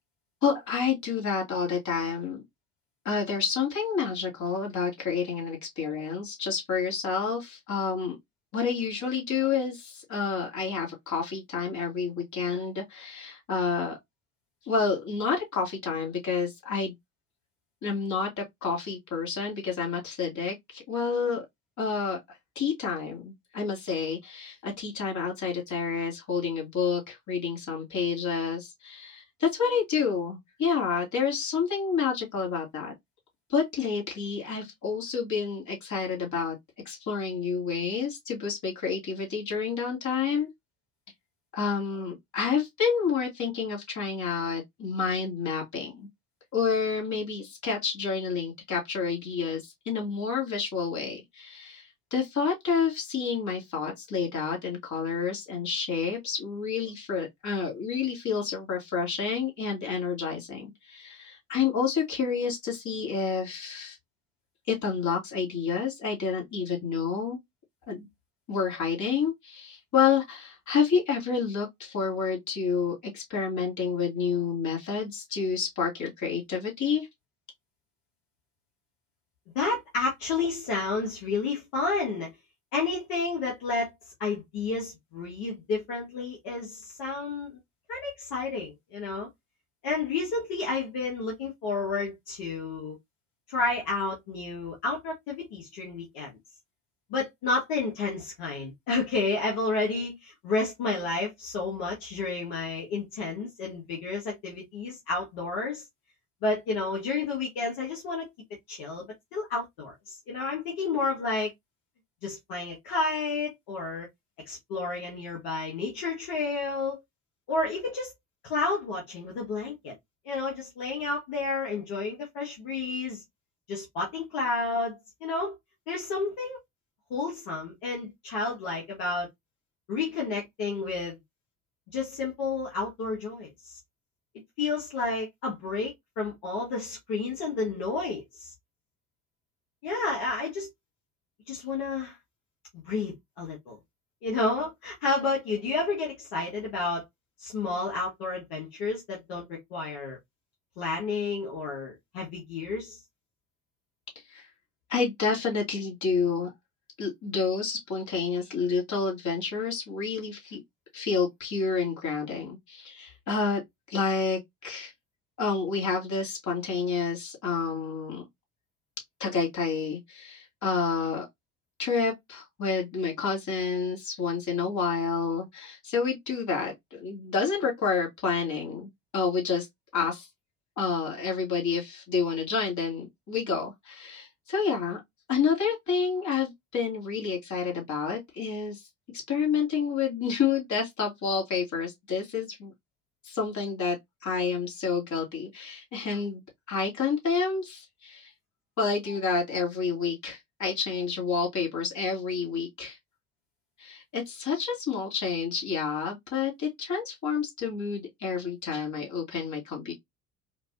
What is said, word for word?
Well, I do that all the time. Uh, there's something magical about creating an experience just for yourself. Um, what I usually do is uh, I have a coffee time every weekend. Uh, well, not a coffee time because I am not a coffee person because I'm acidic. Well, uh, tea time, I must say, a tea time outside the terrace, holding a book, reading some pages. That's what I do. Yeah, there's something magical about that. But lately, I've also been excited about exploring new ways to boost my creativity during downtime. Um, I've been more thinking of trying out mind mapping or maybe sketch journaling to capture ideas in a more visual way. The thought of seeing my thoughts laid out in colors and shapes really fr- uh, really feels refreshing and energizing. I'm also curious to see if it unlocks ideas I didn't even know uh, were hiding. Well, have you ever looked forward to experimenting with new methods to spark your creativity? That actually sounds really fun. Anything that lets ideas breathe differently is sound kind of exciting, you know? And recently I've been looking forward to try out new outdoor activities during weekends. But not the intense kind. Okay, I've already risked my life so much during my intense and vigorous activities outdoors, but you know, during the weekends, I just want to keep it chill, but still outdoors. You know, I'm thinking more of like just flying a kite or exploring a nearby nature trail or even just cloud watching with a blanket. You know, just laying out there, enjoying the fresh breeze, just spotting clouds. You know, there's something wholesome and childlike about reconnecting with just simple outdoor joys. It feels like a break from all the screens and the noise. Yeah, I I just just want to breathe a little. You know? How about you? Do you ever get excited about small outdoor adventures that don't require planning or heavy gears? I definitely do. L- Those spontaneous little adventures really fe- feel pure and grounding. Uh, like, um, we have this spontaneous um Tagaytay uh trip with my cousins once in a while. So we do that. Doesn't require planning. Uh, we just ask uh everybody if they want to join, then we go. So yeah, another thing I've been really excited about is experimenting with new desktop wallpapers. This is r- something that I am so guilty. And icon themes, well, I do that every week. I change wallpapers every week. It's such a small change, yeah, but it transforms the mood every time I open my computer.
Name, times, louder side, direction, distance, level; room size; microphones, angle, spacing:
voice 1, 0.4-2.4 3.0-8.2 8.5-14.0 14.6-16.9 17.8-21.4 21.8-32.9 33.5-36.6 36.8-40.5 41.5-46.1 46.5-64.0 64.7-67.4 67.9-68.1 68.5-77.1 154.3-154.5 154.9-156.5 157.0-160.6 160.9-163.6 163.9-164.9 165.4-168.3 169.2-171.3 171.8-179.7 179.9-180.3 180.8-185.0 185.3-188.8 189.3-192.7 193.2-194.0 194.2-196.4 196.7-198.3 198.8-203.0 203.8-209.9, left 5 dB, 50° left, 2.5 m, -29 dB
voice 2, 79.6-82.3 82.7-83.9 84.2-87.6 87.9-89.3 89.8-93.0 93.5-96.3 97.1-105.8 106.4-108.3 108.7-109.1 109.3-111.5 112.2-114.1 114.5-117.0 117.5-118.1 118.4-119.9 120.3-123.2 123.7-125.6 125.9-126.6 127.1-129.3 129.9-131.2 131.9-133.8 134.6-138.5 139.8-140.7 141.5-142.2 142.7-143.8 144.2-147.1 147.4-150.2 150.8-153.0, left 3 dB, 70° left, 1.6 m, -31 dB
4.4 x 2.8 x 2.6 m
hypercardioid pair, 60°, 38 cm